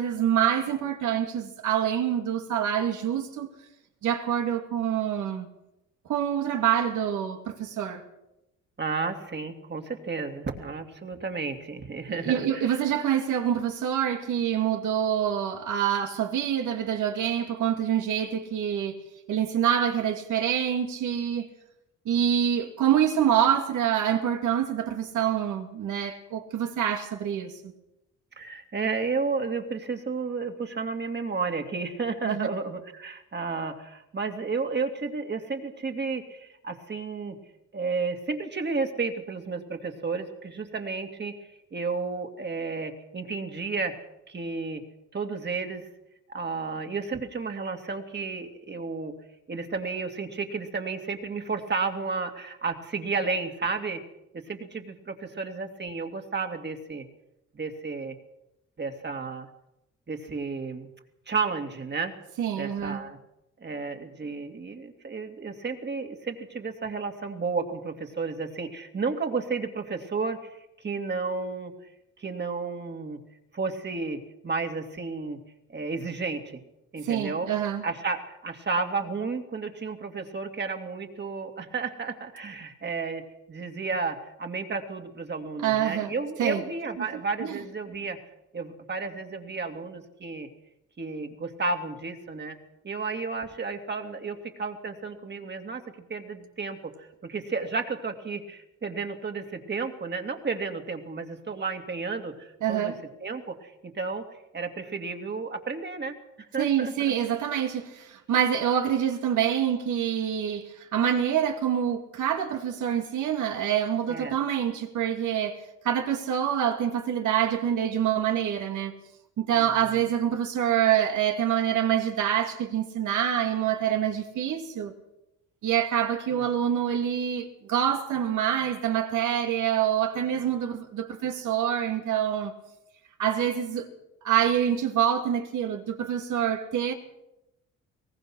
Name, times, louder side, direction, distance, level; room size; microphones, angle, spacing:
voice 1, 0.0-3.5 4.0-5.5 6.1-8.0 12.1-19.0 19.3-21.5 22.0-27.7 32.2-32.5 62.4-63.0 77.0-77.8 85.6-86.1 86.4-86.6 87.1-87.6 102.6-103.0 106.6-118.9 119.4-124.9 125.6-132.5 133.2-133.9 134.2-136.9, right 9 dB, 80° right, 2.6 m, -26 dB
voice 2, 8.8-12.8 28.4-37.4 37.7-44.0 44.3-44.8 45.1-45.8 46.3-49.1 49.5-54.0 54.3-57.1 57.5-58.2 58.8-59.5 60.1-60.9 61.3-62.1 62.6-63.2 63.6-70.4 70.8-71.7 72.2-73.2 73.5-75.4 75.7-76.6 76.9-77.5 77.8-88.2 88.5-90.5 91.0-92.6 92.8-96.9 97.2-102.9 103.2-104.2 104.5-106.2 106.5-107.1 114.1-114.4 119.5-119.7 126.3-126.5, right 4 dB, 35° right, 2.7 m, -32 dB
22.5 x 18.5 x 6.4 m
cardioid pair, 90°, 30 cm